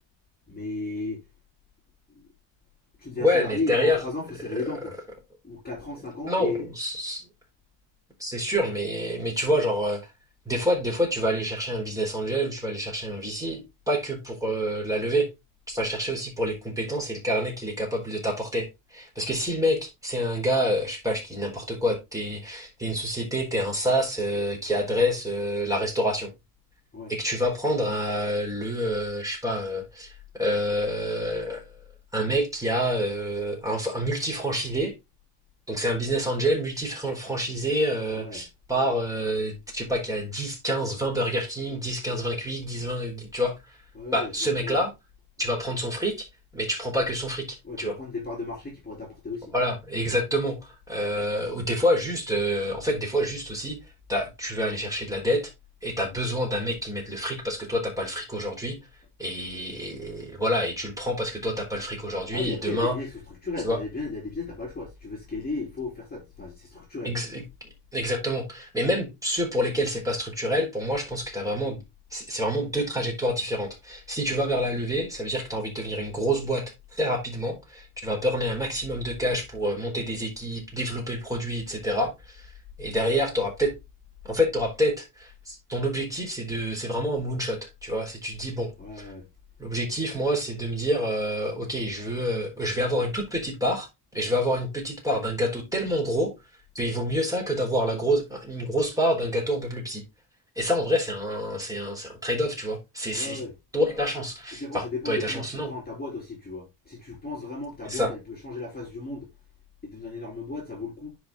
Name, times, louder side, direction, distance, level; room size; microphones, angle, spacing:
voice 1, 0.5-1.2 2.1-2.3 3.0-5.0 5.4-6.7 26.9-27.1 38.1-38.4 43.9-44.8 47.6-49.5 62.3-63.1 63.4-67.2 88.8-89.3 103.1-103.5 104.5-109.3 109.8-111.2, left 3 dB, 20° left, 2.9 m, -35 dB
voice 2, 3.2-4.0 6.2-7.3 8.2-10.0 10.5-15.3 15.7-26.3 27.1-31.6 32.1-34.9 35.7-43.8 44.1-44.9 45.4-46.3 46.5-48.0 49.5-53.8 54.1-55.5 55.8-58.8 59.2-63.0 63.6-63.8 67.0-67.4 67.9-71.8 72.1-76.6 76.9-82.5 82.8-83.7 84.2-89.1 89.6-96.3 96.7-100.0 100.6-103.4 103.7-105.7 107.9-108.1, equal, 5° right, 4.1 m, -27 dB
10.0 x 4.9 x 3.5 m
cardioid pair, 120°, 45 cm